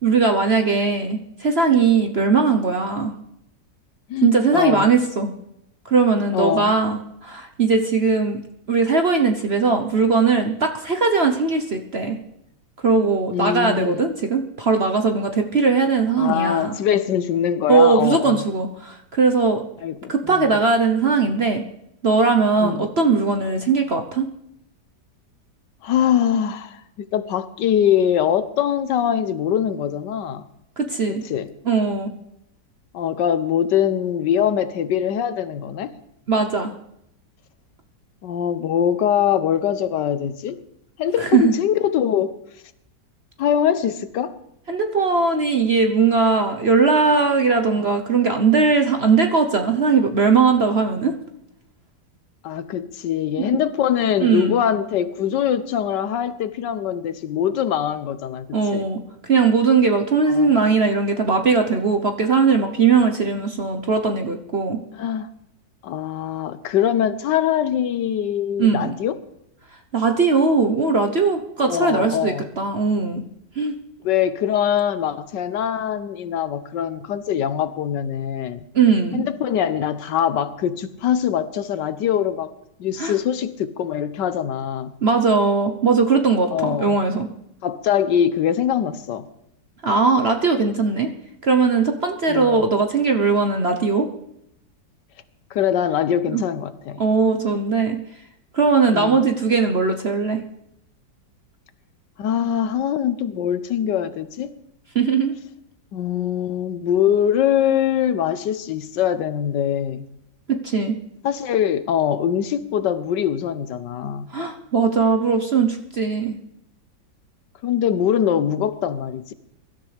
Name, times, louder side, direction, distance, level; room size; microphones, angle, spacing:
voice 1, 0.0-3.1 4.2-5.3 5.8-8.4 8.7-12.2 12.8-16.8 17.7-19.6 20.1-21.6 22.0-24.3 30.8-31.2 31.7-32.1 36.3-36.7 41.2-41.5 44.7-51.1 53.4-53.5 54.2-54.5 58.5-64.8 68.6-68.9 69.9-73.2 73.6-73.8 78.7-79.2 83.0-83.1 85.0-87.3 89.8-91.1 91.4-94.1 96.3-96.4 97.0-98.0 98.5-100.4 104.9-105.3 110.5-111.0 114.3-116.4, right 4 dB, 45° right, 0.9 m, -19 dB
voice 2, 4.1-4.9 6.3-6.7 13.3-14.0 16.2-18.4 19.8-20.6 22.6-22.9 25.8-30.4 31.1-31.5 32.9-35.9 38.2-40.6 41.0-42.3 43.4-44.4 52.4-58.9 60.3-60.5 64.9-65.3 65.8-69.2 71.7-72.5 74.0-78.6 79.1-82.5 82.8-84.9 86.5-87.0 87.6-89.3 92.3-92.6 95.5-97.0 98.9-99.2 102.2-104.5 105.9-110.0 111.2-114.3 117.6-119.3, left 9 dB, 75° left, 1.4 m, -23 dB
23.0 x 13.0 x 3.3 m
omnidirectional pair, 2.0 m